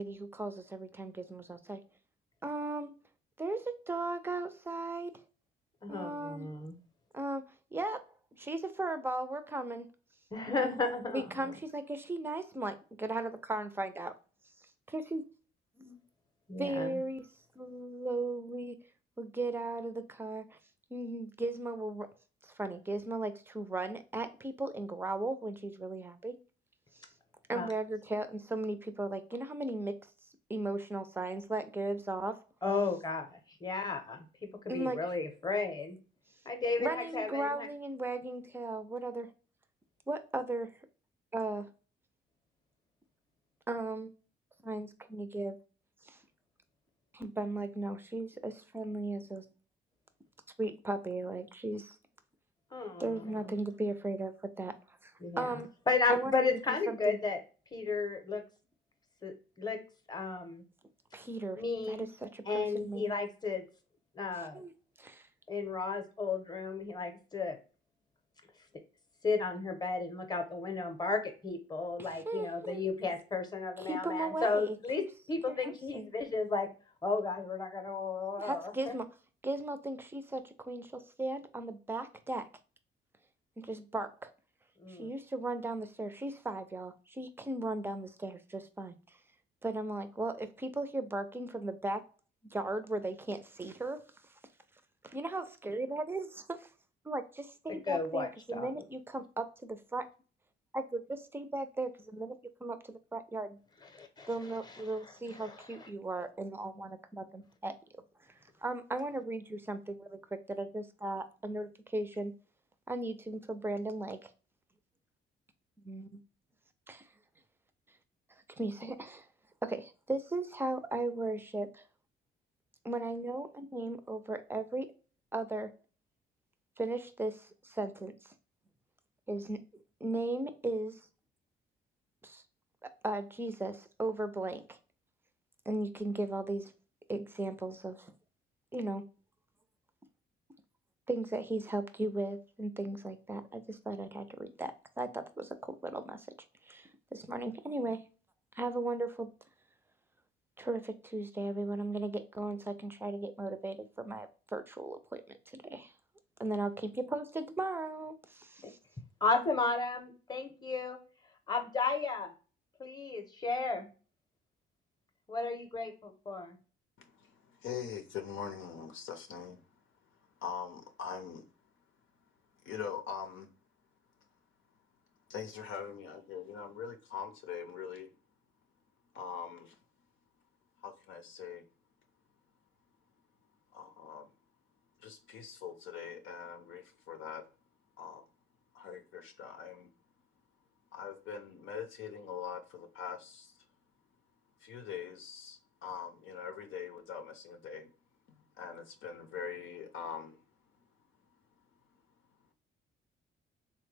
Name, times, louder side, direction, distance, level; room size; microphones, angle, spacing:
voice 1, 0.0-1.8 2.4-2.9 3.4-5.2 5.9-6.5 7.1-8.0 8.4-9.9 10.5-10.7 11.1-14.2 14.9-15.2 15.8-16.0 16.6-17.2 17.6-18.8 19.2-20.6 20.9-22.1 22.4-26.4 26.9-27.1 27.5-30.1 30.5-32.4 34.7-35.0 36.8-39.3 40.1-40.7 41.3-41.7 43.7-44.1 44.6-45.6 46.0-46.2 47.1-49.4 50.6-52.0 53.0-55.7 56.1-56.6 56.9-57.2 61.1-63.1 64.3-64.7 65.0-65.3 72.0-72.8 73.8-75.0 75.5-76.1 78.4-79.1 79.4-82.5 83.6-84.3 84.9-89.0 89.6-92.0 92.5-94.1 95.0-96.7 97.0-100.1 100.7-102.3 102.6-103.6 104.3-107.8 108.6-112.3 112.9-114.3 115.8-116.2 116.9-117.1 118.6-119.3 119.6-121.8 122.8-124.9 125.3-125.7 126.8-128.3 129.3-129.6 130.0-131.0 132.2-132.4 132.8-134.8 135.7-136.7 137.1-138.1 138.7-139.1 141.1-146.3 146.6-148.0 148.5-149.3 150.6-155.9 156.4-158.8, right 2 dB, 10° right, 0.5 m, -37 dB
voice 2, 5.8-6.8 10.3-11.2 16.5-17.0 27.5-27.7 32.6-36.0 36.5-37.7 52.7-53.5 55.2-55.5 55.9-57.4 57.7-58.4 59.2-59.8 60.1-60.6 61.6-62.0 62.5-63.6 64.1-64.6 65.5-67.6 69.2-76.7 77.0-78.9 84.8-85.1 97.7-98.7 103.9-104.3 105.3-105.5 158.6-158.7 159.2-161.0 161.5-162.3 162.8-163.9 165.3-166.6, left 4 dB, 20° left, 0.8 m, -34 dB
voice 3, 167.0-169.6 170.4-171.5 172.6-173.5 175.3-178.1 179.1-179.8 180.8-181.7 183.7-184.3 185.0-187.4 188.0-188.2 188.7-189.9 190.9-193.6 194.6-197.9 198.3-200.4, left 7 dB, 80° left, 0.6 m, -43 dB
3.4 x 2.2 x 3.2 m
cardioid pair, 90°, 20 cm